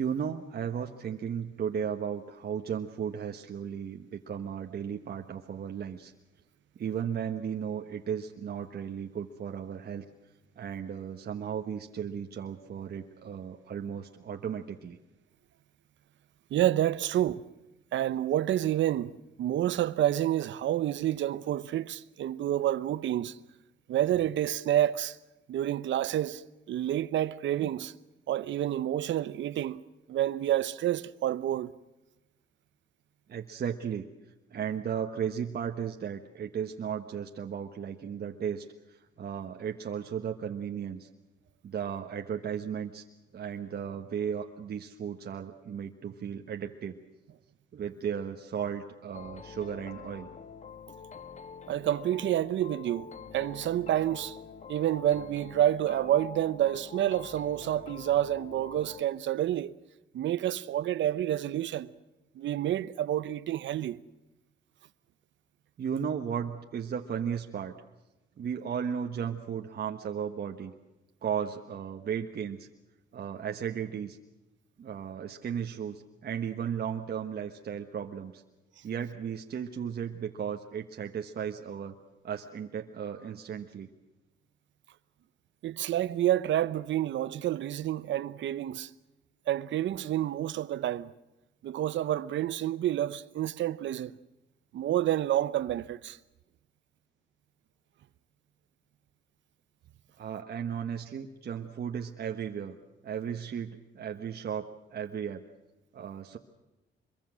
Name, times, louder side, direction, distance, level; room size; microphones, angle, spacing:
voice 1, 0.0-6.1 6.7-10.1 10.6-15.0 33.3-34.0 34.5-41.1 41.6-43.0 43.3-47.0 47.7-50.3 65.8-67.7 68.4-70.7 71.2-72.7 73.1-74.2 74.8-78.4 78.8-82.0 82.2-83.9 100.2-102.8 103.0-105.4 105.9-106.4, right 8 dB, 50° right, 1.4 m, -35 dB
voice 2, 16.5-17.4 17.9-23.4 23.9-25.2 25.5-26.4 26.7-27.9 28.3-29.8 30.1-31.7 51.7-53.1 53.3-54.4 54.7-59.7 60.1-61.9 62.4-64.0 85.6-88.9 89.5-91.1 91.6-94.1 94.7-96.2, right 12 dB, 70° right, 0.9 m, -29 dB
sound 1, 49.1-59.0, left 5 dB, 35° left, 1.2 m, -46 dB
24.5 x 23.0 x 6.3 m
cardioid pair, 90°, 20 cm